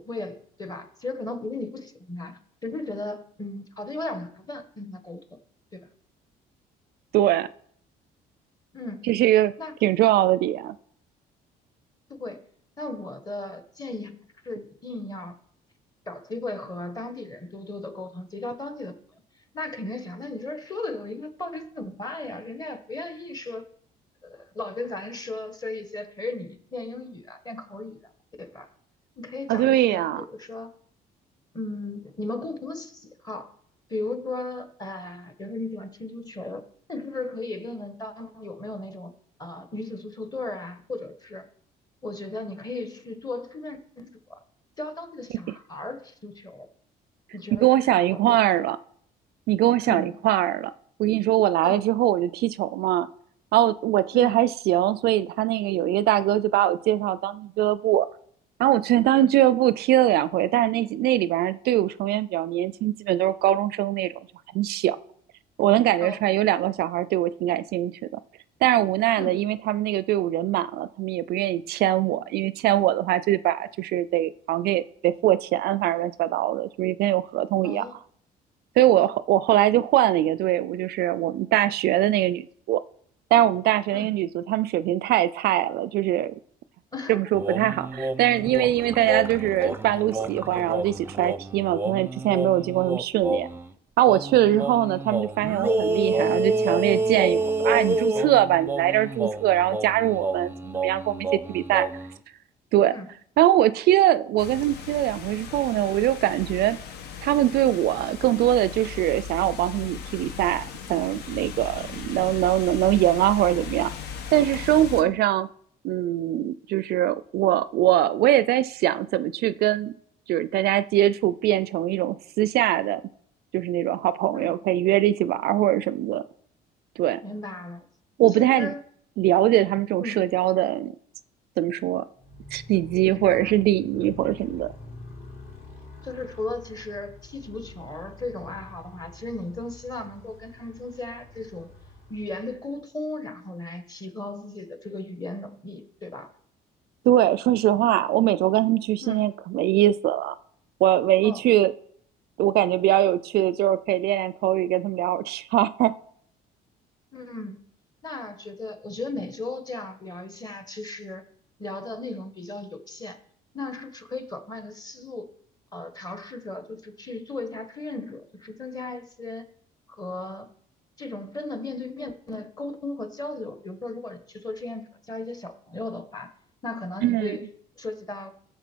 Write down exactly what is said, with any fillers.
不会，对吧？其实可能不是你不喜欢他，只是觉得嗯，好像有点麻烦跟他沟通，对吧？对，嗯，这是一个那挺重要的点。对，那我的建议还是一定要找机会和当地人多多的沟通，结交当地的朋友。那肯定想，那你说说的有一个不好意思怎么办呀？人家也不愿意说，呃，老跟咱说说一些陪着你练英语啊、练口语的，对吧？你可以啊，找一些，比对呀，如说嗯，你们共同的喜好，比如说，呃，比如说你喜欢踢足球，那你是不是可以问问当地有没有那种呃女子足球队儿啊，或者是，我觉得你可以去做志愿者，教当地的小孩儿踢足球，你觉你跟得我想一块好吗？儿了，你跟我想一嗯块儿了。我跟你说，我来了之嗯后我就踢球嘛，然后我我踢的嗯还行，所以他那个有一个大哥就把我介绍当地俱乐部，然后我去当地俱乐部踢了两回，但是那那里边儿队伍成员比较年轻，基本都是高中生那种，就很小。我能感觉出来有两个小孩对我挺感兴趣的，但是无奈的，因为嗯他们那个队伍人满了，他们也不愿意签我，因为签我的话就得把就是得好像给得付我钱，反正乱七八糟的，就是跟有合同一样。哦所以我后我后来就换了一个队伍，就是我们大学的那个女足，但是我们大学那个嗯女足她们水平太菜了，就是这么说不太好。但是因为因为大家就是半路喜欢，然后就一起出来踢嘛，可能之前也没有经过什么训练。然后我去了之后呢，他们就发现我很厉害，然后就强烈建议我说：“啊，你注册吧，你来这儿注册，然后加入我们，怎么怎么样，跟我们一起踢比赛。”对，嗯然后我踢了，我跟他们踢了两回之后呢，我就感觉他们对我更多的就是想让我帮他们一起踢比赛，嗯，那个能能能能赢啊或者怎么样。但是生活上，嗯，就是我我我也在想怎么去跟就是大家接触，变成一种私下的，就是那种好朋友，嗯，可以约着一起玩儿或者什么的。对，明白了。我不太其实，了解他们这种社嗯。交的怎么说契机或者是礼仪或者什么的。就是除了其实踢足球儿这种爱好的话，其实你更希望能够跟他们增加这种语言的沟通，然后来提高自己的这个语言能力，对吧？对，说实话，我每周跟他们去训练嗯可没意思了。我唯一嗯去，我感觉比较有趣的就是可以练练口语，跟他们聊会儿天儿。嗯，那觉得我觉得每周这样聊一下，其实聊的内容比较有限，那是不是可以转换一个思路，呃，尝试着就是去做一下志愿者，就是增加一些和这种真的面对面的沟通和交流。比如说，如果你去做志愿者，教一些小朋友的话，那可能你嗯会涉及到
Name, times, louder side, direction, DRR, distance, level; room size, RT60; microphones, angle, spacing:
voice 1, 0.0-5.4 5.7-5.9 8.7-9.1 9.6-9.7 12.1-12.4 12.8-15.4 16.1-19.0 19.5-23.6 24.2-28.0 28.4-28.7 29.2-30.7 31.5-33.5 33.9-36.6 36.9-39.1 39.4-41.4 42.0-44.4 44.8-46.7 47.3-48.4 49.9-50.1 51.6-51.8 54.1-54.3 59.1-59.3 66.0-66.2 69.2-69.3 77.6-78.0 78.9-79.1 83.9-84.1 86.9-87.2 88.9-89.0 94.4-94.6 102.8-103.1 111.7-112.0 115.0-115.2 124.3-124.5 127.2-127.9 128.3-128.8 130.0-130.2 133.0-133.5 136.0-141.7 142.1-146.3 149.0-149.3 151.2-151.4 157.1-157.6 158.0-161.2 161.6-163.2 163.5-165.3 165.7-169.4 169.9-170.5 171.0-176.3 176.6-177.5 177.8-178.3, left 2 dB, 25° left, 8 dB, 1.4 m, -36 dB
voice 2, 7.1-7.5 9.1-9.5 9.8-10.8 29.5-30.2 47.6-48.8 49.5-50.7 51.0-53.1 53.5-58.1 58.6-64.1 64.5-65.0 65.6-68.2 68.6-77.8 78.8-82.8 83.3-86.4 87.1-93.5 94.0-101.9 102.7-102.9 103.4-106.8 107.2-113.9 114.3-115.5 115.8-119.9 120.3-123.0 123.5-126.2 127.0-127.2 128.2-128.7 129.2-130.9 131.6-132.0 132.5-134.7 147.1-150.4 150.8-151.7 152.4-156.0 177.0-177.4, right 13 dB, 70° right, 17 dB, 0.4 m, -22 dB
sound 1, 87.3-93.7 94.1-102.1, right 3 dB, 15° right, 0.6 m, -28 dB
sound 2, 104.4-115.0, left 6 dB, 75° left, 1.0 m, -38 dB
Motorcycle, 132.1-142.8, left 2 dB, 50° left, 3.8 m, -46 dB
15.5 x 6.7 x 4.6 m, 0.65 s
cardioid pair, 110°, 17 cm